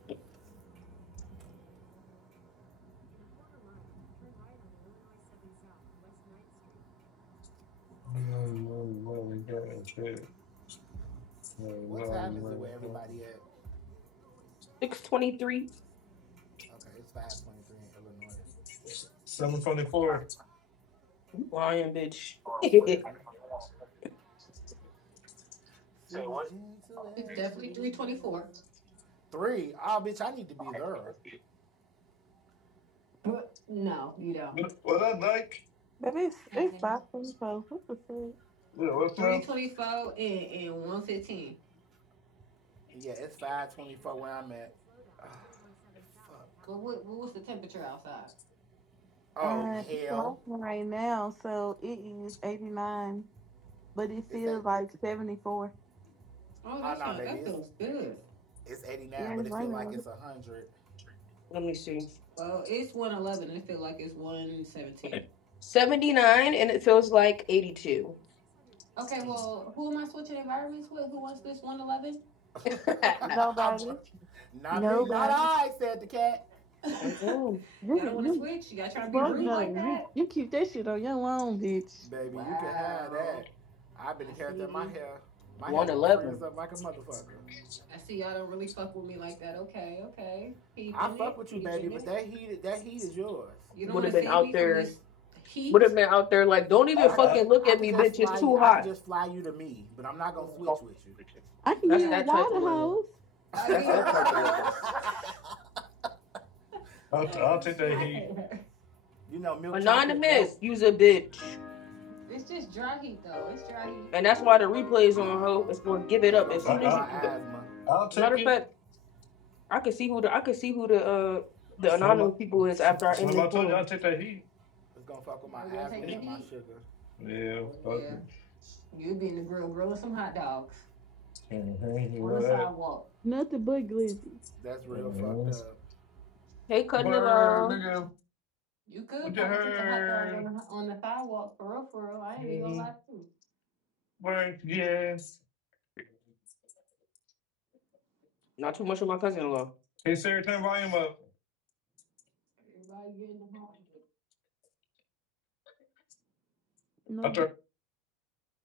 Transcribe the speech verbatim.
What time is it where everybody at? six twenty-three. Okay, it's five twenty-three in Illinois. seven twenty-four. Lying, bitch. It's definitely three twenty-four. Three? Oh, bitch, I need to be there. But no, you don't. What up, Mike? But it's it's five twenty-four. What the fuck? Yeah, what's three twenty-four and, and one fifteen. Yeah, it's five twenty-four where I'm at. Oh, fuck. But what, what was the temperature outside? Oh, uh, hell. Right now, so it is eighty-nine, but it feels like seventy-four. Oh, that's oh, no, not, that feels good. It's eighty-nine, yeah, but it feels like it's one hundred. Let me see. Well, it's one eleven, and it feels like it's one seventeen. seventy-nine, and it feels like eighty-two. Okay, well, who am I switching environments with? Who wants this one eleven? Nobody. Not Nobody. Not I, said the cat. You don't want to switch? You got to try to be rude like that? You, you keep that shit on your own, bitch. Baby, wow. You can have that. I've been the character in my hair. My one eleven. Up like a motherfucker. I see y'all don't really fuck with me like that. Okay, okay. Heat I fuck it. With you, baby, but that heat, that heat is yours. You would have been out there. Would have been out there like, don't even I, fucking look I at me, bitch. It's too you, hot. I just fly you to me, but I'm not gonna switch oh. with you. I can use a water hose. I'll, I'll take that heat. You know, milk anonymous. Use a bitch. It's just dry heat though. It's dry heat. And that's why the replay's on ho. It's gonna give it up as soon as you do it. I'll take Matter of fact, I can see who the I can see who the uh the anonymous people is after I end this. I told you I'll take that heat. It's gonna fuck with my asthma and my sugar. Yeah. yeah. You'll be in the grill grilling some hot dogs. Mm-hmm. On the sidewalk. Nothing but glizzy. That's real mm-hmm. fucked up. Hey, cutting it off. You could put her on, on the sidewalk for real, for real. I ain't even gonna lie to you. Work, yes. Not too much with my cousin-in-law. Hey, Sarah, turn volume up. Everybody get in the hall. No.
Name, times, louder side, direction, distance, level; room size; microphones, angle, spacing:
voice 1, 0.0-7.5 7.8-9.9 10.2-10.3 10.6-14.9 16.2-18.5 18.9-19.2 21.0-21.1 24.3-24.4 24.8-24.9 25.7-25.8 26.1-27.4 27.7-28.1 29.3-31.1 42.9-46.7 49.4-50.3 54.4-54.6 56.8-57.5 58.6-60.6 68.1-68.2 68.6-68.8 69.2-69.4 72.5-72.8 73.0-73.9 74.3-76.4 82.0-83.4 83.9-87.9 90.9-93.6 97.0-100.9 103.5-106.1 106.9-108.1 109.3-110.5 111.7-112.1 115.1-115.8 116.3-117.6 124.9-126.8 134.6-135.7 137.5-138.1, right 4 dB, 30° right, 1.4 m, -38 dB
voice 2, 8.1-10.2 11.6-13.1 17.3-17.4 18.7-20.2 34.5-35.6 38.7-39.4 87.5-87.8 97.0-97.4 103.8-104.0 107.1-108.2 116.7-117.0 117.9-118.5 122.0-122.3 123.1-124.4 127.2-128.2 131.5-132.6 134.9-135.6 137.0-138.1 139.2-140.4 142.4-142.9 144.2-145.2 150.0-151.1 157.2-157.4, left 8 dB, 65° left, 1.9 m, -30 dB
voice 3, 14.9-15.6 21.3-22.3 22.6-23.0 61.5-62.1 65.6-68.1 72.6-72.7 73.0-73.4 77.0-77.6 85.7-86.4 93.9-94.9 95.7-98.8 101.9-102.7 103.7-104.5 109.7-111.6 114.1-117.0 118.2-118.6 119.7-121.4 121.8-123.8 126.0-126.1 136.7-137.8 148.6-149.7, left 11 dB, 40° left, 1.5 m, -25 dB
voice 4, 22.5-22.9 23.4-23.7 24.4-24.5 26.1-26.5 27.0-27.4 31.2-31.4 36.0-38.3 49.4-49.8 50.1-53.3 54.0-55.7 59.2-60.0 73.3-74.0 74.7-75.3 77.0-77.1 77.8-78.5 79.1-82.1 97.9-98.0 100.7-100.8 101.6-103.0 104.9-105.2 133.2-134.4 157.1-157.4, right 2 dB, 10° right, 0.4 m, -32 dB
voice 5, 27.2-28.5 33.2-34.6 36.5-36.9 39.2-41.5 46.7-48.3 56.6-58.2 62.4-65.2 69.0-72.2 76.8-80.0 82.2-83.4 84.2-84.9 87.9-92.0 93.7-94.9 95.3-95.8 100.4-100.6 101.8-102.1 103.5-104.7 105.0-105.4 107.2-107.4 107.9-108.6 112.3-114.1 125.6-126.5 127.6-128.3 128.6-130.8 132.2-133.0 138.9-143.2 148.8-148.9 152.7-153.7, right 4 dB, 85° right, 2.9 m, -37 dB
sound 1, 111.3-117.9, left 5 dB, 10° left, 1.7 m, -43 dB
14.0 x 5.5 x 2.3 m
supercardioid pair, 140°, 0 cm